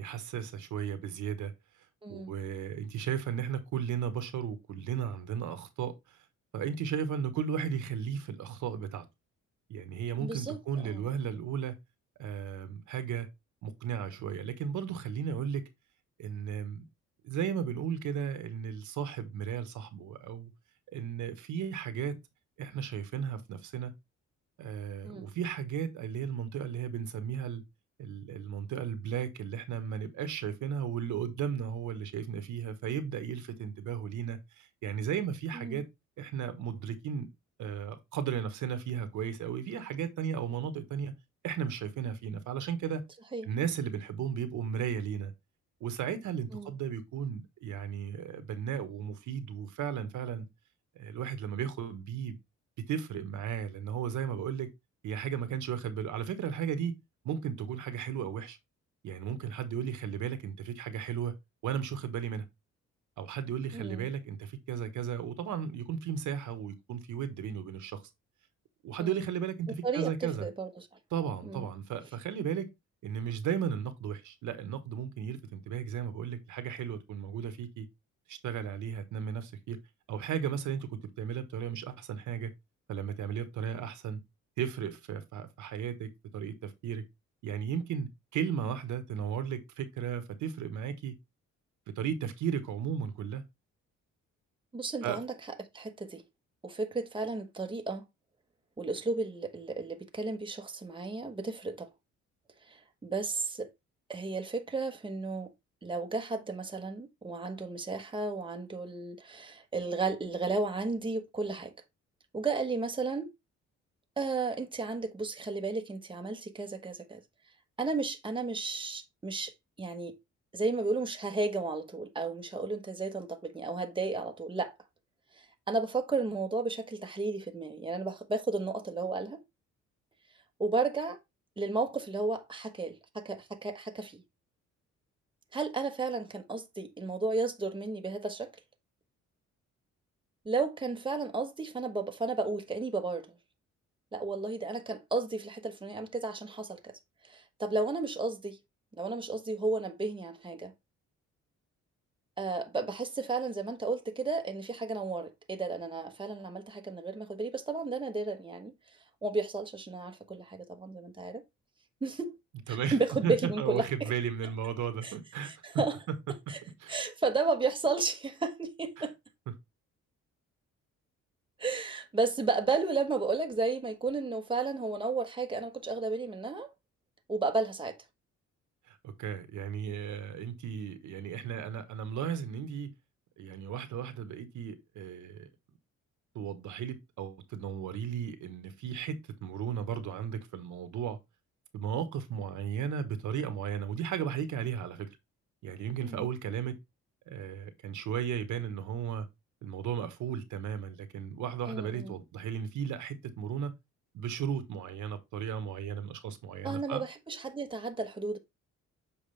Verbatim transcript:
حساسة شوية بزيادة، إمم. وأنتِ شايفة إن إحنا كلّنا بشر وكلّنا عندنا أخطاء، فأنتِ شايفة إن كل واحد يخلّيه في الأخطاء بتاعته، يعني هي ممكن بالضبط تكون آه. للوهلة الأولى آمم، حاجة مقنعة شوية، لكن برضه خلّيني أقول لِك إن زي ما بنقول كده إن الصاحب مراية لصاحبه، أو إن في حاجات إحنا شايفينها في نَفْسنا آآ، إمم. وفي حاجات اللي هي المنطقة اللي هي بنسميها ال ال المنطقة البلاك اللي إحنا ما نبقاش شايفينها واللي قدّامنا هو اللي شايفنا فيها، فيبدأ يلفت انتباهه لينا، يعني زي ما في إمم. حاجات إحنا مدركين آآ، قدْر نَفْسنا فيها كويس أوي، في حاجات تانية أو مناطق تانية إحنا مش شايفينها فينا، فعلشان كده صحيح. الناس اللي بنحبهم بيبقوا مراية لينا، وساعتها إمم. الانتقاد ده بيكون يعني بنّاء ومفيد، وفعلًا، فعلًا الواحد لمّا بياخد بيه بتفرق معاه، لإن هو زي ما باقول لِك هي حاجة ما كانش واخد باله على فكرة الحاجة دي ممكن تكون حاجة حلوة أو وحشة، يعني ممكن حد يقول لي خلّي بالك أنت فيك حاجة حلوة وأنا مش واخد بالي منها، أو حد يقول لي خلّي إمم. بالك أنت فيك كذا، كذا، وطبعًا يكون في مساحة ويكون في وِد بيني وبين الشخص، وحد يقول لي إمم. خلّي بالك أنت فيك الطريقة كذا، بتفرق كذا، برضه صح. طبعًا، إمم. طبعًا، ف فخلّي بالِك إن مش دايمًا النقد وِحِش، لأ النقد ممكن يلفت انتباهِك زي ما باقول لِك لحاجة حلوة تكون موجودة فيكِ، تشتغلي عليها، تنمّي نَفْسِك فيها، أو حاجة مثلًا أنتِ كنتِ بتعمليها بطريقة مش أحسن حاجة، فلمّا تعمليها بطريقة أحسن تفرق في في في حياتِك، في طريقة تفكيرِك، يعني يمكن كلمة واحدة تنوّر لِك فكرة فتفرق معاكِ في طريقة تفكيرِك عمومًا كلّها. بُص أنت ف عندك حق في الحتّة دي، وفكرة فعلًا الطريقة والأسلوب ال ال اللي بيتكلّم بيه الشخص معايا بتفرق طبعًا، بس هي الفكرة في إنه لو جه حد مثلًا وعنده المساحة وعنده ال الغل الغلاوة عندي وكل حاجة، وجه قال لي مثلًا آآ أنتِ عندِك بُصّي خلّي بالِك أنتِ عملتِ كذا، كذا، كذا، أنا مش أنا مش مش يعني زي ما بيقولوا مش هاهاجم على طول، أو مش هاقول له أنت إزاي تنتقدني أو هاتضايق على طول، لأ، أنا بافكّر الموضوع بشكل تحليلي في دماغي، يعني أنا باخ باخد النُقط اللي هو قالها وبارجع للموقف اللي هو حكى ل حكى حكى حكى فيه. هل أنا فعلًا كان قصدي الموضوع يصدُر منّي بهذا الشكل؟ لو كان فعلًا قصدي فأنا باب فأنا باقول كإنّي بابرر، لأ والله ده أنا كان قصدي في الحتّة الفلانية أعمل كذا عشان حصل كذا. طب لو أنا مش قصدي، لو أنا مش قصدي وهو نبّهني عن حاجة، آآ ب باحس فعلًا زي ما أنت قُلت كده إن في حاجة نوّرت، إيه ده، ده أنا فعلًا عملت حاجة من غير ما آخُد بالي، بس طبعًا ده نادرًا يعني وما بيحصلش عشان أنا عارفة كل حاجة طبعًا زي ما أنت عارف. تمام باخُد بالي من كل واخد حاجة. بالي من الموضوع ده. فده ما بيحصلش يعني. بس باقبله لمّا باقول لك زي ما يكون إنه فعلًا هو نوّر حاجة أنا ما كنتش آخدة بالي منها، وباقبلها ساعتها. أوكي، يعني أنتِ يعني إحنا أنا أنا ملاحظ إن أنتِ يعني واحدة، واحدة بقيتِ آآ توضّحي لي أو تنوّري لي إن في حتّة مرونة برضه عندِك في الموضوع، في مواقف معيّنة بطريقة معيّنة، ودي حاجة باحييكِ عليها على فكرة، يعني يمكن في إمم. أول كلامِك آآ كان شوية يبان إن هو الموضوع مقفول تمامًا، لكن واحدة، واحدة إمم. بدأتِ إمم. توضّحي لي إن في لأ حتّة مرونة بشروط معيّنة، بطريقة معيّنة، من أشخاص معيّنة، أنا ف ما باحبش حد يتعدّى الحدود.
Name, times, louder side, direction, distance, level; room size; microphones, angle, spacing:
voice 1, 0.0-1.5 2.1-6.2 6.5-9.0 9.7-11.7 12.2-13.3 13.6-15.7 16.2-16.8 17.2-20.5 20.9-22.2 22.6-23.9 24.6-27.6 28.0-35.9 36.2-37.3 37.6-41.1 41.4-43.0 43.5-45.3 45.8-50.4 50.9-52.4 52.9-54.7 55.0-56.9 57.2-58.6 59.0-61.3 61.6-62.4 63.2-68.0 68.8-70.5 71.1-72.7 73.0-77.9 78.3-79.8 80.1-82.5 82.9-84.2 84.6-87.0 87.4-91.1 91.9-93.4 95.0-95.2 162.7-165.5 166.8-167.0 169.0-169.1 178.9-182.9 183.4-185.5 186.3-191.2 191.7-195.1 195.6-196.7 197.3-199.3 199.6-203.8 204.1-207.0, right 8 dB, 75° right, 1.4 m, -35 dB
voice 2, 2.0-2.3 10.2-11.0 25.0-25.3 35.5-35.8 43.3-43.5 46.5-46.7 63.7-64.1 69.0-69.2 69.8-70.7 71.5-71.7 94.7-95.3 95.7-96.2 96.6-98.0 98.8-101.9 102.7-103.7 104.1-105.5 105.8-111.7 112.3-113.3 114.2-117.2 117.8-119.5 119.8-120.2 120.5-124.8 125.4-129.4 130.6-131.2 131.6-134.2 135.5-138.5 140.4-143.3 144.1-146.9 147.2-148.6 149.0-150.7 152.4-158.7 159.2-161.4 162.0-162.3 162.7-164.1 165.0-165.1 165.4-166.0 166.5-166.6 166.9-169.1 171.6-176.7 177.3-177.9 196.0-196.3 201.7-202.1 206.6-208.4, right 3 dB, 15° right, 1.1 m, -33 dB
7.3 x 4.9 x 3.3 m
cardioid pair, 90°, 30 cm